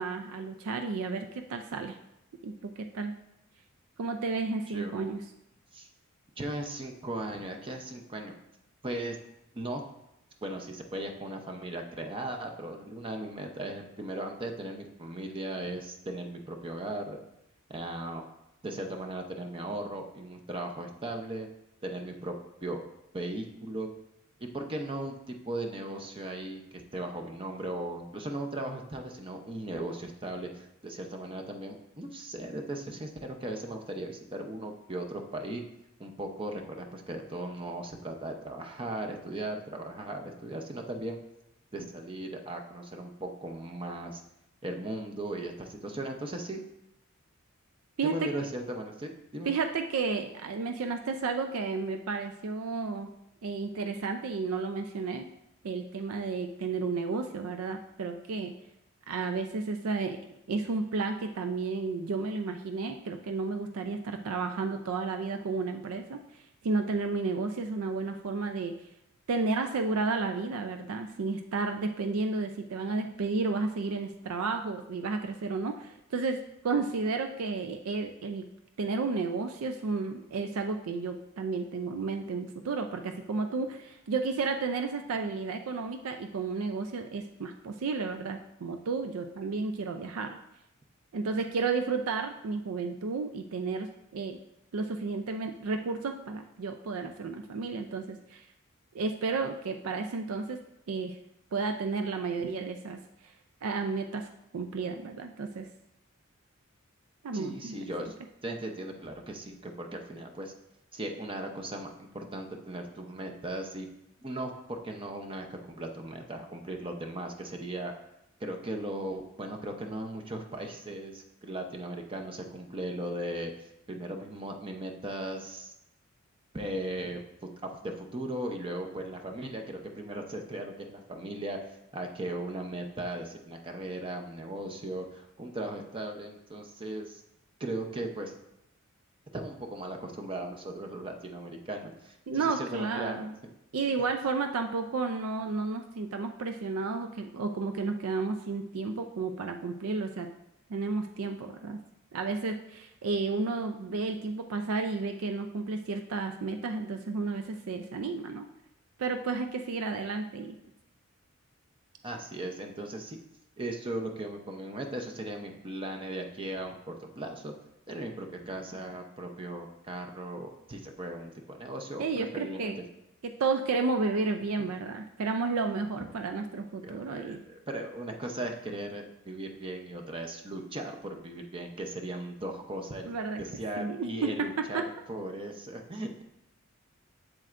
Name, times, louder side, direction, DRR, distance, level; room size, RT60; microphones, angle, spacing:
voice 1, 0.0-2.0 2.4-3.1 4.0-5.2 48.0-48.3 49.5-53.1 53.4-55.3 55.6-58.5 59.1-66.2 66.6-68.7 69.3-76.4 76.6-78.4 78.8-90.4 91.1-94.4 94.7-98.5 98.9-100.6 100.9-101.2 101.5-103.0 103.2-103.3 103.6-104.3 104.5-105.7 107.2-108.1 142.3-143.3 143.7-150.3 150.7-151.8 152.1-158.5 159.0-160.6 172.0-172.8 173.4-177.4 183.1-183.4 183.8-184.8, right 4 dB, 85° right, 6 dB, 0.4 m, -32 dB
voice 2, 6.4-8.3 8.8-9.2 9.5-9.8 10.4-17.2 17.7-18.2 18.6-21.5 21.8-22.3 22.6-22.8 23.1-23.9 24.4-35.6 36.0-41.2 41.7-44.2 44.6-46.6 48.0-49.5 107.3-108.1 108.4-110.5 110.9-113.9 114.2-117.9 118.4-125.7 126.5-127.2 127.6-131.7 131.9-137.2 137.6-138.3 139.3-143.2 144.0-144.1 162.0-163.2 163.6-167.5 167.9-172.7 176.8-183.1 183.4-184.8 185.1-186.2, right 1 dB, 25° right, 3 dB, 0.7 m, -37 dB
7.7 x 7.5 x 2.5 m, 0.85 s
head